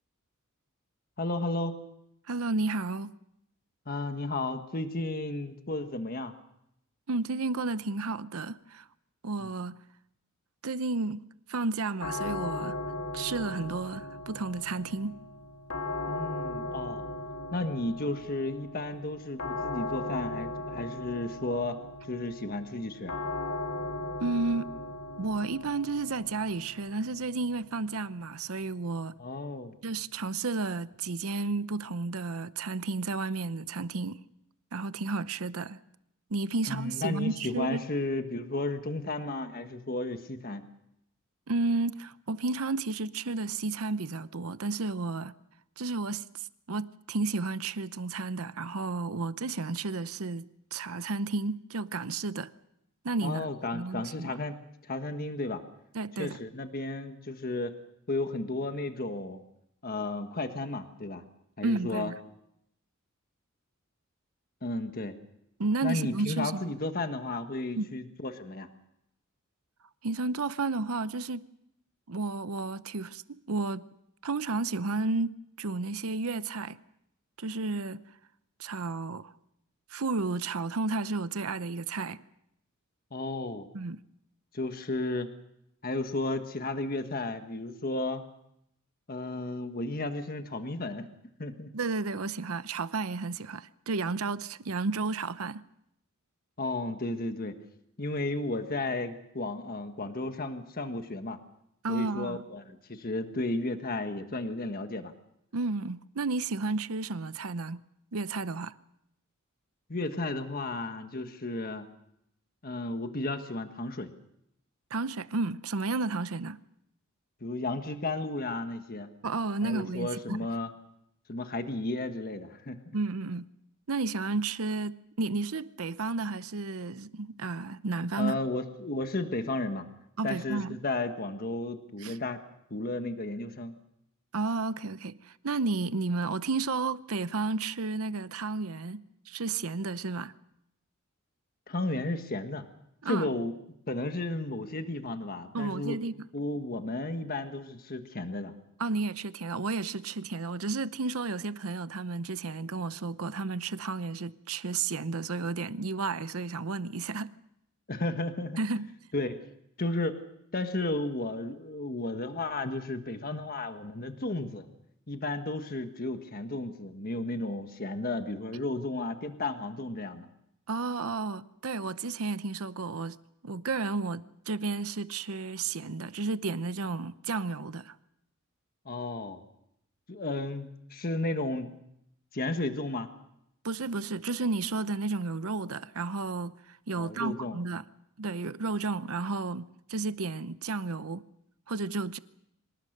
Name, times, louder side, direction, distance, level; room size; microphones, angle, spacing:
voice 1, 1.2-1.8 3.9-6.3 9.4-9.5 16.1-17.0 17.5-21.8 22.1-23.1 29.2-29.8 36.7-40.6 53.2-54.6 54.8-55.6 56.2-57.8 58.1-59.4 59.8-61.2 61.6-62.1 64.6-65.2 65.8-68.7 83.1-83.7 84.5-85.3 85.8-88.2 89.1-91.1 91.4-91.7 96.6-97.6 98.0-101.4 101.9-105.1 109.9-111.9 112.6-114.1 117.4-119.1 119.6-120.7 121.3-122.9 128.2-129.9 130.2-132.4 132.7-133.7 141.7-142.6 143.0-143.5 143.9-146.0 146.3-148.5 157.9-158.6 159.1-159.4 159.8-160.2 160.5-164.6 165.1-170.3 178.8-179.4 180.1-181.7 182.3-183.1 186.9-187.6, left 2 dB, 45° left, 1.5 m, -33 dB
voice 2, 2.3-3.1 7.1-8.8 9.2-9.8 10.6-11.2 11.5-12.8 13.1-15.2 24.2-24.7 25.2-29.1 29.8-34.2 34.7-35.8 36.3-37.8 41.5-45.4 45.8-52.5 53.0-54.4 55.9-56.4 61.6-62.1 65.6-66.7 67.8-67.9 70.0-71.5 72.1-73.9 74.2-76.8 77.4-78.0 78.6-79.3 79.9-82.2 83.7-84.0 91.7-95.6 101.8-102.4 105.5-107.8 108.1-108.7 114.9-116.6 119.2-120.5 122.9-123.5 123.9-128.4 130.2-130.8 132.0-132.2 134.3-140.3 143.0-143.3 145.5-146.1 148.8-157.3 158.6-158.9 170.7-173.2 173.4-178.0 183.6-187.8 188.2-191.3 191.7-192.2, right 3 dB, 85° right, 0.8 m, -32 dB
sound 1, 12.0-30.9, left 2 dB, 90° left, 2.4 m, -38 dB
25.0 x 19.0 x 6.6 m
head